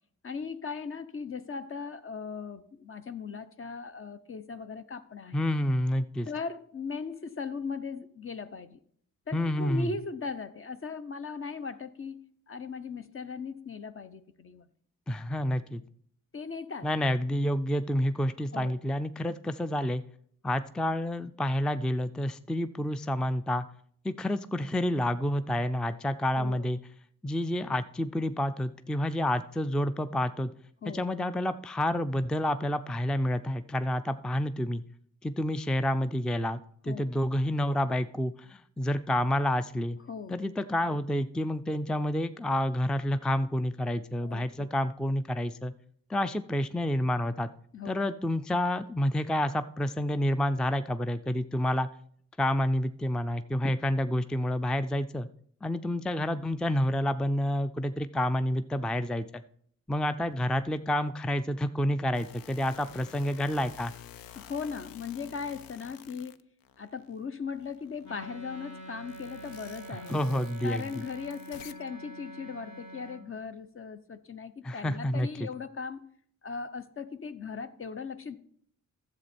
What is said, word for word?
आणि काय आहे ना, की जसं आता अ, माझ्या मुलाच्या अ, केस वगैरे कापणं हं, आहे. हं, हं. नक्कीच. तर मेन्स सलूनमध्ये गेलं पाहिजे. तर हं, तिथे हं, हं. मीही सुद्धा जाते. असं मला नाही वाटत, की अरे माझ्या मिस्टरांनीच नेलं पाहिजे तिकडे वगैरे. नक्कीच. ते नेतात. नाही, नाही. अगदी योग्य तुम्ही गोष्टी हो. सांगितल्या आणि खरंच कसं झालंय, आजकाल पाहायला गेलं तर स्त्री-पुरुष समानता ही खरंच कुठेतरी लागू होत आहे ना आजच्या हो, काळामध्ये. जी, जी आजची पिढी पाहतो किंवा जे आजचं जोडपं पाहतो, हो, ह्याच्यामध्ये आपल्याला फार बदल आपल्याला पाहायला मिळत आहे. कारण आता पहा ना तुम्ही, की तुम्ही शहरामध्ये गेलात, हो, तिथे दोघंही नवरा-बायको जर कामाला असले, हो, तर तिथं काय होतंय, की मग त्यांच्यामध्ये अ, घरातलं काम कोणी करायचं, हो, बाहेरचं काम कोणी करायचं? तर असे प्रश्न निर्माण होतात. हो. तर अ, तुमच्यामध्ये काय असा प्रसंग निर्माण झालाय का बरं? कधी तुम्हाला कामानिमित्त म्हणा किंवा एखाद्या गोष्टीमुळं बाहेर जायचं आणि तुमच्या घरात तुमच्या नवऱ्याला पण अ, कुठेतरी कामानिमित्त बाहेर जायचं. मग आता घरातले काम करायचं तर कोणी करायचं? कधी असा प्रसंग घडलाय का? हो ना, म्हणजे काय असतं ना, की आता पुरुष म्हटलं, की ते बाहेर जाऊनच काम केलं तर बरंच आहे. हो, हो. अगदी, कारण अगदी. घरी असलं, की त्यांची चिड वाढते, की अरे घर स स्वच्छ नाही, की त्यांना तरी नक्कीच. एवढं काम अ, असतं, की ते घरात तेवढं लक्ष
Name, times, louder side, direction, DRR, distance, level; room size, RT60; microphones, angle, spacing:
voice 1, 0.2-5.4 6.3-8.8 9.3-12.2 12.5-14.7 16.3-16.9 18.5-18.8 26.4-26.7 30.8-31.0 36.9-37.1 40.1-40.4 44.2-44.7 47.7-47.9 64.3-66.4 66.8-70.2 70.6-76.1 76.4-78.4, left 5 dB, 40° left, 11 dB, 0.8 m, -38 dB
voice 2, 5.3-6.3 9.3-9.9 15.1-15.8 16.8-20.0 20.4-23.7 24.0-26.8 27.2-30.5 30.9-34.8 35.2-40.0 40.3-45.7 46.1-47.5 47.9-51.9 52.4-55.3 55.6-59.4 59.9-63.9 69.9-70.8 74.6-75.5, left 1 dB, ahead, 13 dB, 0.4 m, -29 dB
sound 1, 62.1-67.1 67.5-72.0, left 10 dB, 85° left, 0.5 m, -51 dB
Wind instrument woodwind instrument, 68.0-73.2, right 2 dB, 55° left, 3.0 m, -46 dB
10.5 x 7.5 x 4.3 m, 0.63 s
cardioid pair, 60°, 34 cm